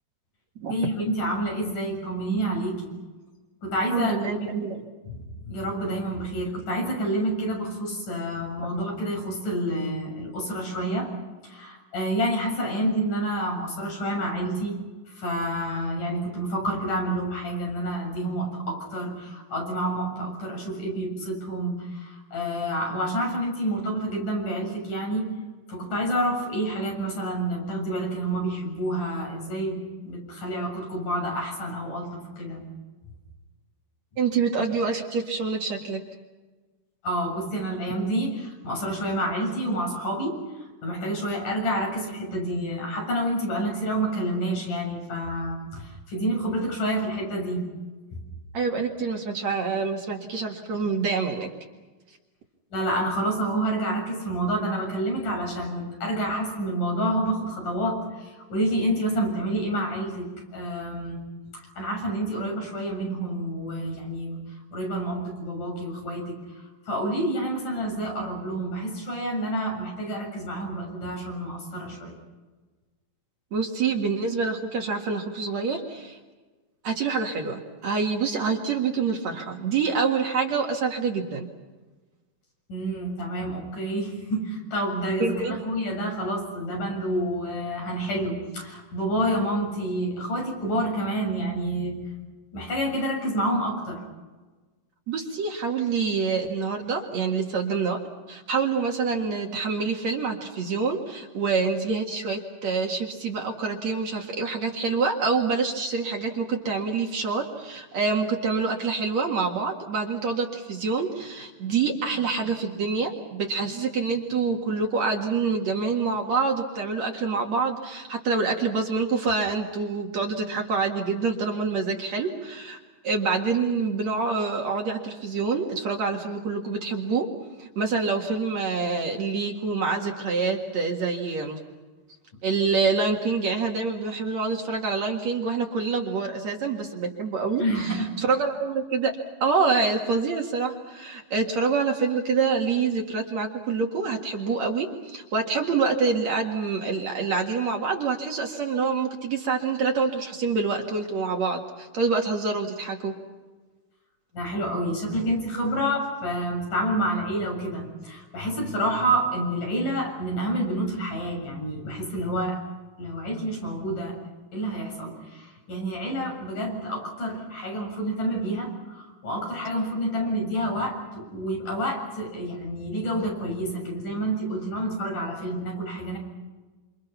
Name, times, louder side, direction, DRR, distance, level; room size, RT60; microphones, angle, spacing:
voice 1, 0.7-2.9 3.6-4.3 5.1-11.1 11.4-14.8 15.1-25.3 25.7-32.7 37.0-40.4 40.8-47.7 48.1-48.2 52.7-61.3 61.5-64.4 64.7-66.4 66.9-72.2 82.7-92.1 92.5-94.0 137.6-138.1 154.3-162.6 163.0-164.2 164.5-176.2, right 1 dB, 60° left, 0 dB, 8.8 m, -28 dB
voice 2, 3.9-4.8 34.2-36.0 48.5-51.5 73.5-76.2 76.8-81.5 85.2-85.6 95.1-98.0 98.3-122.8 123.0-127.3 127.6-131.6 132.4-139.1 139.4-153.1, right 4 dB, 55° right, 1 dB, 3.0 m, -26 dB
28.0 x 26.5 x 5.8 m, 1.3 s
omnidirectional pair, 4.1 m